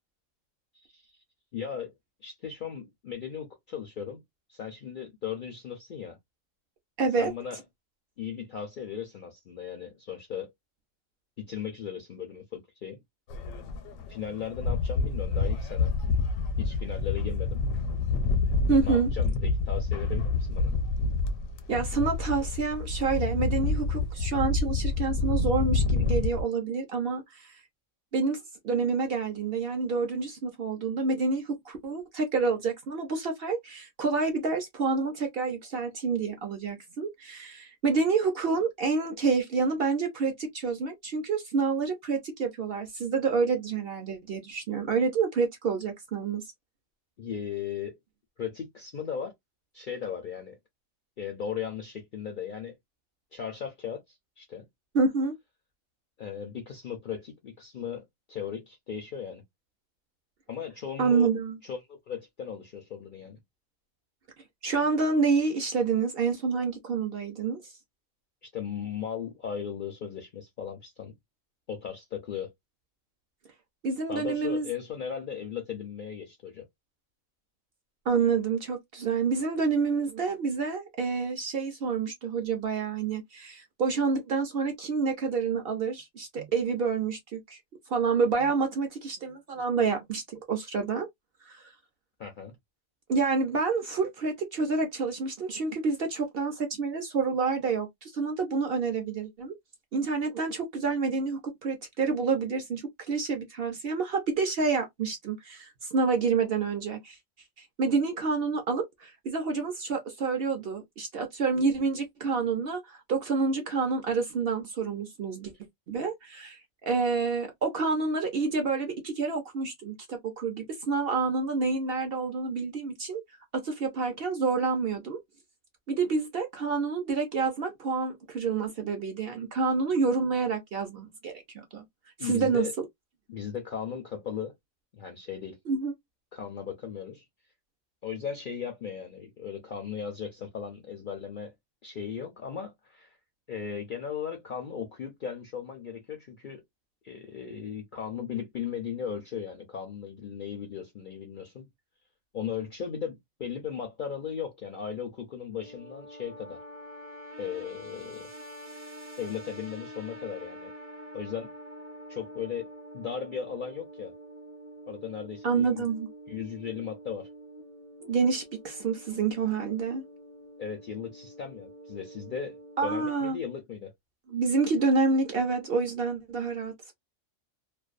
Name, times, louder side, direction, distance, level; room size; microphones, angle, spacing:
voice 1, 0.7-1.2 1.5-1.9 2.2-4.2 4.5-6.2 7.2-7.6 8.2-10.5 11.4-13.0 14.1-15.9 16.6-17.6 18.8-20.7 47.2-48.0 48.4-49.3 49.7-50.6 51.2-52.8 53.3-54.7 56.2-59.4 60.5-61.3 61.6-63.4 68.4-71.1 71.7-72.5 74.1-76.7 92.2-92.6 132.2-132.7 133.3-134.5 134.9-135.6 136.3-137.2 138.0-141.5 141.8-143.2 143.5-146.6 147.0-151.7 152.3-156.6 157.4-158.3 159.2-160.7 161.1-161.5 162.1-162.7 162.9-164.1 164.9-165.8 166.3-167.3 170.6-173.9, left 8 dB, 60° left, 0.5 m, -37 dB
voice 2, 7.0-7.3 18.7-19.1 21.7-27.6 28.1-28.4 28.6-46.4 54.9-55.3 61.0-61.6 64.6-67.7 73.8-74.7 78.1-87.6 87.9-91.1 91.5-91.6 93.1-99.5 99.9-107.2 107.6-115.5 115.9-123.2 123.5-125.2 125.9-131.3 131.7-131.8 132.2-132.7 135.7-135.9 165.4-166.1 168.1-170.0 172.8-173.4 174.3-176.9, right 4 dB, 60° right, 0.7 m, -28 dB
sound 1, 13.3-26.4, left 4 dB, 90° left, 1.0 m, -28 dB
sound 2, 155.5-173.1, equal, 15° right, 0.5 m, -46 dB
2.5 x 2.2 x 2.4 m
omnidirectional pair, 1.4 m